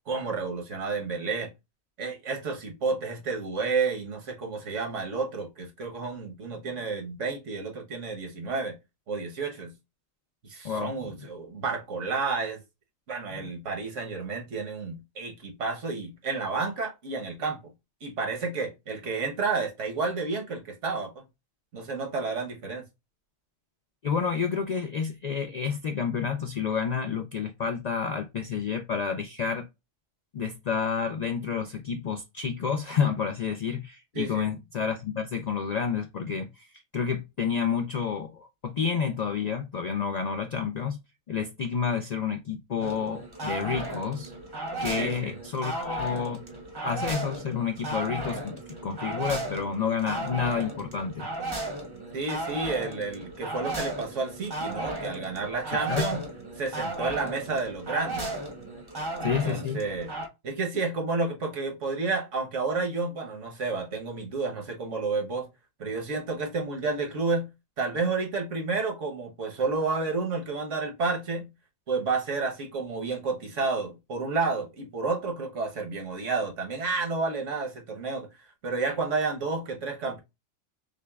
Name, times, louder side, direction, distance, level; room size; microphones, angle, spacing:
voice 1, 0.1-1.5 2.0-8.8 9.1-9.7 10.4-12.6 13.1-17.6 18.0-21.1 21.7-22.8 34.1-34.5 45.0-45.3 52.1-56.2 56.6-58.3 59.2-60.1 60.4-65.5 65.8-67.5 67.8-71.5 71.9-78.3 78.6-80.2, right 4 dB, 90° right, 1.4 m, -30 dB
voice 2, 10.6-11.1 24.0-29.7 30.3-41.0 41.3-44.3 44.8-46.4 46.8-48.6 48.8-51.3 55.7-56.1 59.2-59.8, left 6 dB, 65° left, 0.4 m, -29 dB
sound 1, 42.8-60.3, right 2 dB, 25° right, 0.7 m, -35 dB
6.2 x 2.2 x 2.3 m
omnidirectional pair, 1.2 m